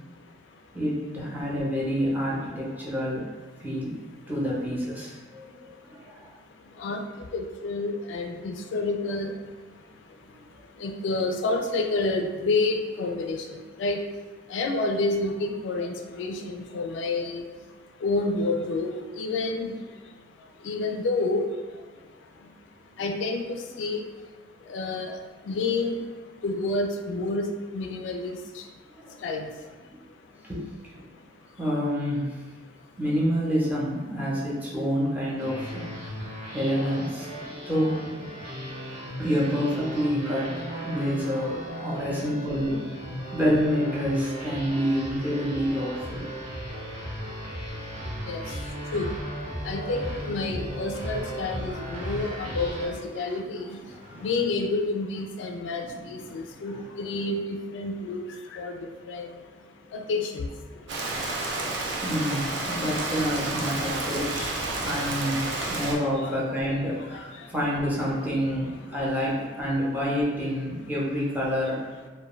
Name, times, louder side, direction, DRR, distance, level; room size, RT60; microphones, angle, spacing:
voice 1, 0.7-3.2 3.6-3.9 4.3-5.5 6.0-6.2 29.0-29.1 30.4-30.6 31.6-32.3 33.0-35.9 36.5-37.3 37.7-37.9 39.2-40.5 40.8-42.8 43.3-46.3 51.5-51.6 51.9-52.1 53.9-54.3 55.8-56.0 56.7-56.8 62.0-71.8, equal, 10° right, -6 dB, 0.6 m, -28 dB
voice 2, 7.3-9.3 10.8-13.4 13.8-14.0 14.5-17.4 18.0-18.9 19.2-19.7 20.6-21.5 23.0-24.0 24.7-25.1 25.5-26.0 26.4-28.3 29.2-29.5 48.3-48.4 48.9-49.1 49.6-53.8 54.2-55.8 56.1-58.2 58.5-58.8 59.1-59.3 59.9-60.5 65.6-66.4 67.1-67.2, left 3 dB, 90° left, 4 dB, 0.3 m, -29 dB
sound 1, 35.4-52.9, equal, 45° right, 0.8 m, -36 dB
Rain, 60.9-66.0, right 2 dB, 70° right, 0.4 m, -30 dB
2.3 x 2.2 x 3.0 m, 1.4 s
head